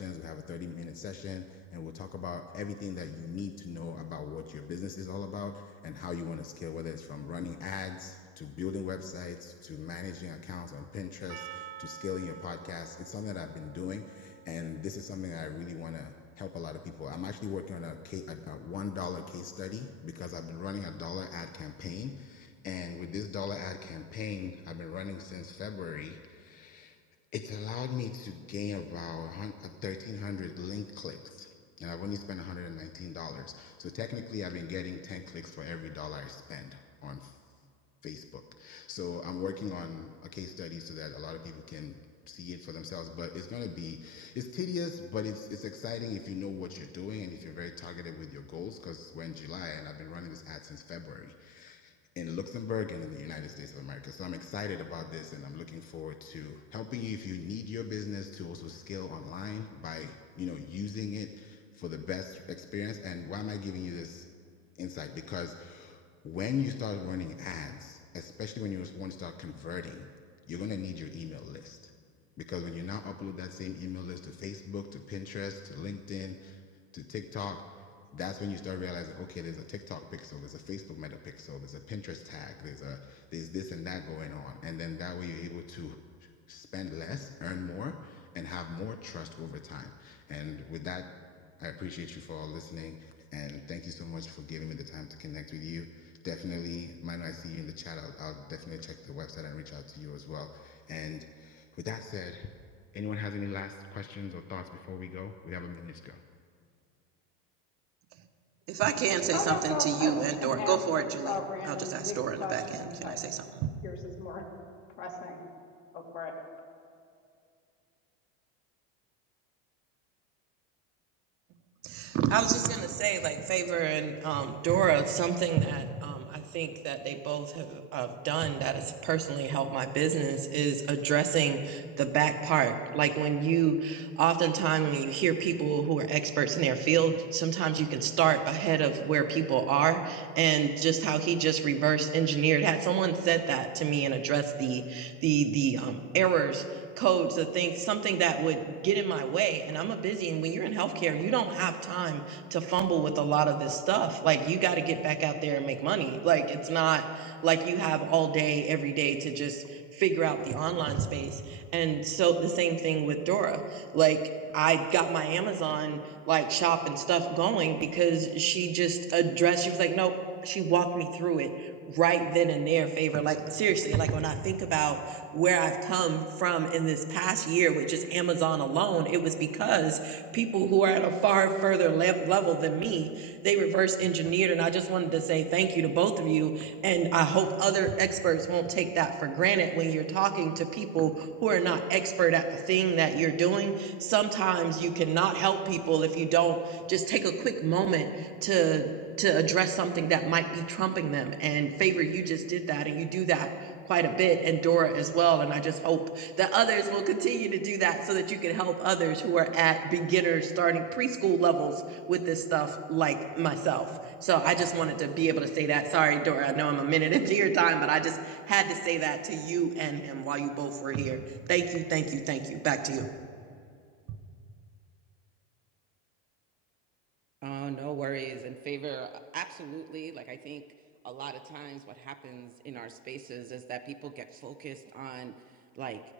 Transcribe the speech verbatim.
We have a thirty minute session, and we'll talk about everything that you need to know about what your business is all about and how you want to scale, whether it's from running ads to building websites to managing accounts on Pinterest to scaling your podcast. It's something that I've been doing, and this is something that I really want to help a lot of people. I'm actually working on a, case, a, a one dollar case study because I've been running a dollar ad campaign, and with this dollar ad campaign I've been running since February. It's allowed me to gain about thirteen hundred link clicks, and I've only spent one hundred nineteen dollars. So technically, I've been getting ten clicks for every dollar I spend on Facebook. So I'm working on a case study so that a lot of people can see it for themselves. But it's going to be, it's tedious, but it's it's exciting if you know what you're doing and if you're very targeted with your goals, because we're in July, and I've been running this ad since February in Luxembourg and in the United States of America. So I'm excited about this, and I'm looking forward to helping you if you need your business to also scale online by, you know, using it for the best experience. And why am I giving you this insight? Because when you start running ads, especially when you want to start converting, you're gonna need your email list. Because when you now upload that same email list to Facebook, to Pinterest, to LinkedIn, to TikTok, that's when you start realizing, okay, there's a TikTok pixel, there's a Facebook meta pixel, there's a Pinterest tag, there's a there's this and that going on. And then that way you're able to spend less, earn more, and have more trust over time. And with that, I appreciate you for all listening, and thank you so much for giving me the time to connect with you. Definitely, might not see you in the chat, I'll, I'll definitely check the website and reach out to you as well. And with that said, anyone has any last questions or thoughts before we go? We have a minute to go. If I can say something to you and Dora, go for it, Julie. I'll just ask Dora in the back end. Can I say something? Yours is more pressing. Go for it. I was just going to say, like, Favor and um, Dora, something that um, I think that they both have uh, done that has personally helped my business is addressing the back part. Like, when you, oftentimes when you hear people who are experts in their field, sometimes you can start ahead of where people are, and just how he just reverse engineered. Had someone said that to me and addressed the, the, the um, errors, codes, the things, something that would get in my way. And I'm a busy, and when you're in healthcare, you don't have time to fumble with a lot of this stuff. Like, you got to get back out there and make money. Like, it's not like you have all day, every day to just figure out the online space. And so the same thing with Dora. Like, I got my Amazon like shop and stuff going because she just addressed, she was like, nope, she walked me through it right then and there, Favor. Like, seriously, like, when I think about where I've come from in this past year with just Amazon alone, it was because people who are at a far further le- level than me, they reverse engineered. And I just wanted to say thank you to both of you. And I hope other experts won't take that for granted when you're talking to people who are not expert at the thing that you're doing. Sometimes you cannot help people if you don't just take a quick moment to to address something that might be trumping them. And Favor, you just did that, and you do that quite a bit, and Dora as well. And I just hope that others will continue to do that so that you can help others who are at beginner, starting preschool levels with this stuff, like myself. So I just wanted to be able to say that. Sorry, Dora, I know I'm a minute into your time, but I just had to say that to you and him while you both were here. Thank you, thank you, thank you. Back to you. Oh, no worries. In Favor, absolutely. Like, I think a lot of times what happens in our spaces is that people get focused on like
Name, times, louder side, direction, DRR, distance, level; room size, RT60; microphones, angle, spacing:
voice 1, 0.0-27.0 27.3-37.4 38.0-42.0 42.3-64.3 64.8-70.1 70.5-71.9 72.4-76.6 76.9-77.8 78.1-91.1 91.6-102.5 102.9-106.2, left 7 dB, 25° left, 8 dB, 0.6 m, -39 dB
Percussion, 11.3-15.6, right 9 dB, 75° right, 1.2 m, -48 dB
voice 2, 108.7-111.3 111.6-113.5 121.8-164.2 164.5-166.0 166.3-170.2 170.4-221.2 221.5-223.1, right 9 dB, 45° right, 8 dB, 1.1 m, -27 dB
voice 3, 109.3-113.2 113.8-114.4 115.0-115.4 115.9-116.3, left 4 dB, 75° left, 0 dB, 2.9 m, -35 dB
voice 4, 227.4-230.6 231.0-236.0, right 9 dB, 30° right, 10 dB, 0.5 m, -39 dB
15.0 x 15.0 x 5.0 m, 2.4 s
supercardioid pair, 135°, 31 cm